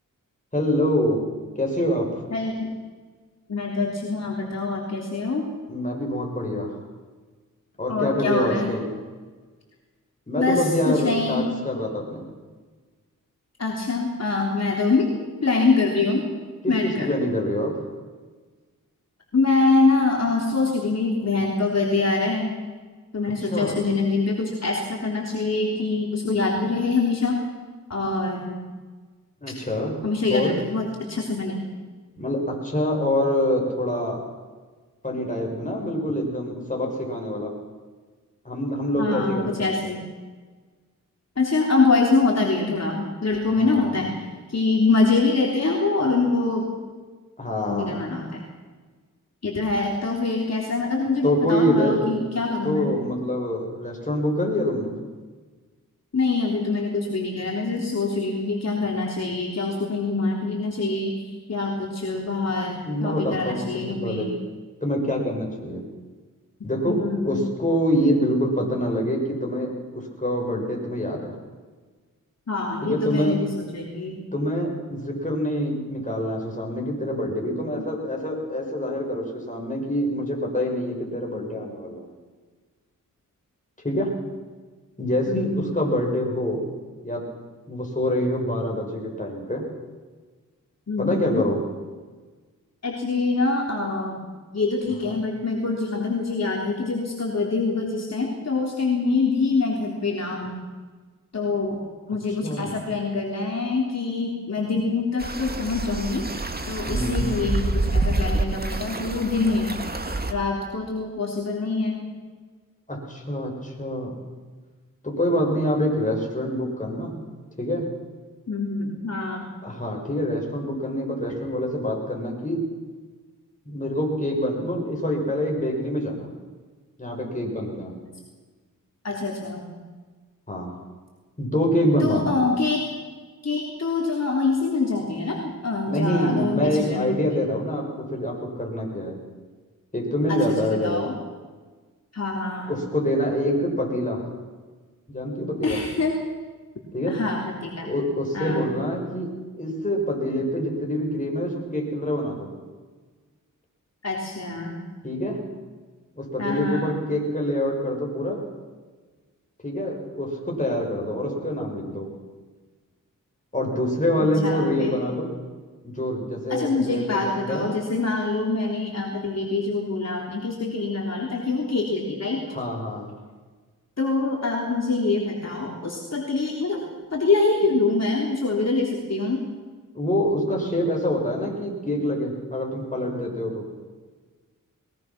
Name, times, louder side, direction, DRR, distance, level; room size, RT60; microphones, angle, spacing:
voice 1, 0.5-1.2 1.5-2.2 5.7-6.7 7.8-8.8 10.3-12.2 16.6-17.8 23.4-23.9 29.4-29.9 30.3-30.6 32.2-34.2 35.0-37.5 38.4-39.7 43.6-44.1 47.4-48.1 51.2-52.2 52.6-54.9 62.8-64.3 64.8-65.8 66.6-71.3 72.8-73.4 74.3-82.1 83.8-84.1 85.0-86.7 87.0-87.2 87.7-89.6 91.0-91.6 95.0-95.1 102.4-102.8 106.9-107.4 112.9-114.2 115.0-117.1 117.6-117.8 119.6-122.6 123.6-126.3 127.0-128.0 130.5-130.8 131.4-132.4 135.9-139.2 139.9-141.1 142.7-144.3 145.1-145.8 146.9-147.2 147.8-152.5 155.0-155.4 156.2-158.4 159.6-162.1 163.5-165.3 165.8-167.7 172.5-173.1 179.9-183.6, equal, 25° left, 0 dB, 6.7 m, -26 dB
voice 2, 2.3-2.7 3.5-5.5 7.9-8.7 10.4-11.5 13.6-15.1 15.4-16.2 16.7-17.1 19.3-22.5 23.1-27.4 27.9-28.6 30.0-31.6 39.0-40.0 41.4-46.6 47.7-48.4 49.4-52.9 56.1-64.3 66.9-67.5 72.5-74.3 85.3-85.7 90.9-91.4 92.8-94.2 94.5-100.6 101.3-101.8 102.1-106.3 106.7-109.8 110.3-112.1 118.5-119.5 129.0-129.6 132.0-132.8 133.4-137.4 140.3-141.1 142.1-142.7 145.6-146.1 147.1-147.9 148.3-148.7 154.0-154.8 156.4-156.9 164.2-165.0 166.5-172.4 174.0-176.8 177.1-179.4, left 3 dB, 50° left, -1 dB, 3.6 m, -25 dB
sound 1, 105.2-110.3, right 2 dB, 30° right, 2.2 m, -27 dB
22.0 x 21.5 x 6.1 m, 1.4 s
cardioid pair, 65°, 33 cm